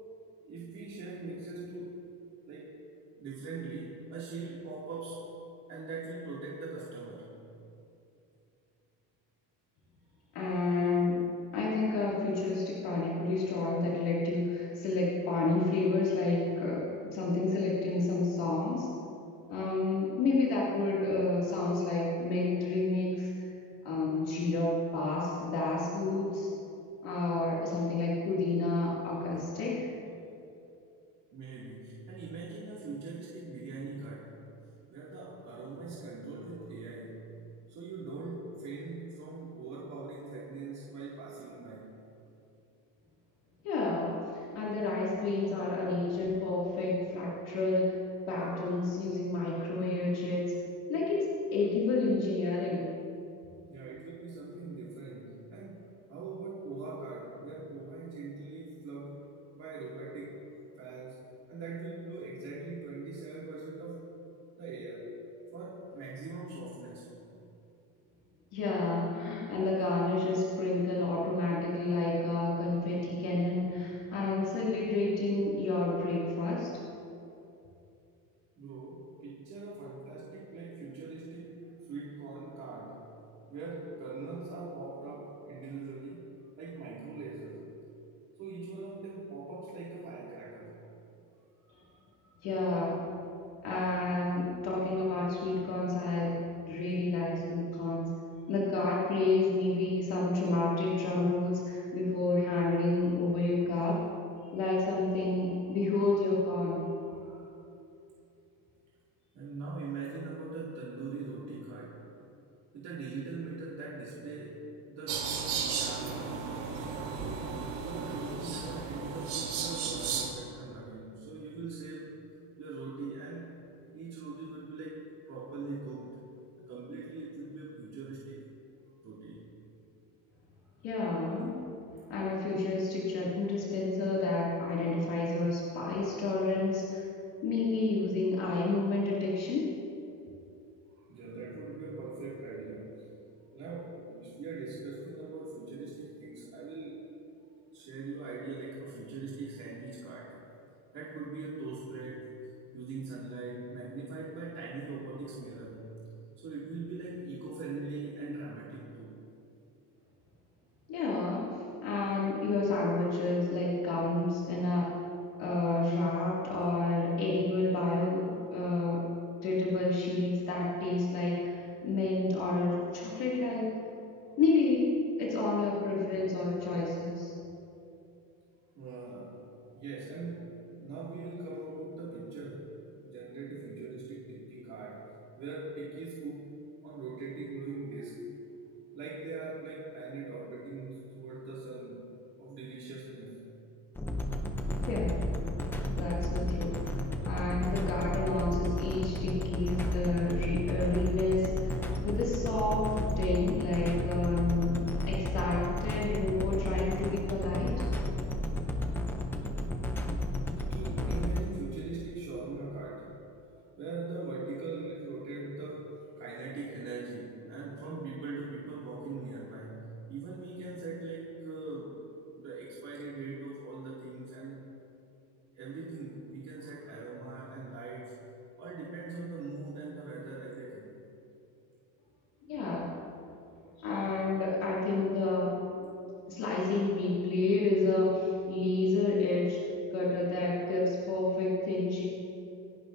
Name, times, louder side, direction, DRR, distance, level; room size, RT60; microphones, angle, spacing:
voice 1, 0.4-2.0 2.5-2.7 3.2-5.3 5.7-7.4 31.3-34.4 34.9-37.2 37.7-41.9 45.8-45.9 53.7-59.2 59.5-60.4 60.8-61.2 61.5-64.1 64.6-65.2 65.5-67.2 78.6-83.0 83.5-87.6 88.4-90.8 91.6-92.4 107.0-107.6 109.3-112.1 112.7-115.4 115.7-116.5 117.1-122.2 122.6-123.6 123.9-126.3 126.6-128.4 129.0-129.4 140.9-143.0 143.5-147.0 147.7-150.3 150.9-152.3 152.7-155.9 156.4-159.1 168.4-168.5 178.7-185.1 185.3-186.4 186.8-188.2 188.9-192.0 192.4-193.4 194.6-194.7 210.7-213.1 213.8-224.7 225.5-228.2 228.6-230.9, right 3 dB, 40° right, -7 dB, 2.3 m, -42 dB
voice 2, 10.3-11.3 11.5-18.9 19.5-23.5 23.8-26.5 27.0-29.9 43.6-48.0 48.3-50.5 50.9-52.9 68.5-76.7 92.4-93.1 93.6-96.3 96.7-98.1 98.5-104.0 104.5-106.8 130.8-131.6 132.1-137.0 137.4-139.7 160.9-164.9 165.4-168.2 168.5-169.0 169.4-173.7 174.4-174.9 175.2-177.3 194.9-195.1 196.0-197.0 197.2-201.8 202.0-207.9 232.5-232.9 233.8-235.9 236.3-239.6 239.9-242.0, left 3 dB, 65° left, -6 dB, 2.4 m, -30 dB
sound 1, 115.1-120.3, right 6 dB, 80° right, 3.1 m, -35 dB
sound 2, 194.0-211.4, left 1 dB, 5° left, 0.3 m, -33 dB
26.5 x 12.0 x 2.6 m, 2.7 s
cardioid pair, 180°, 41 cm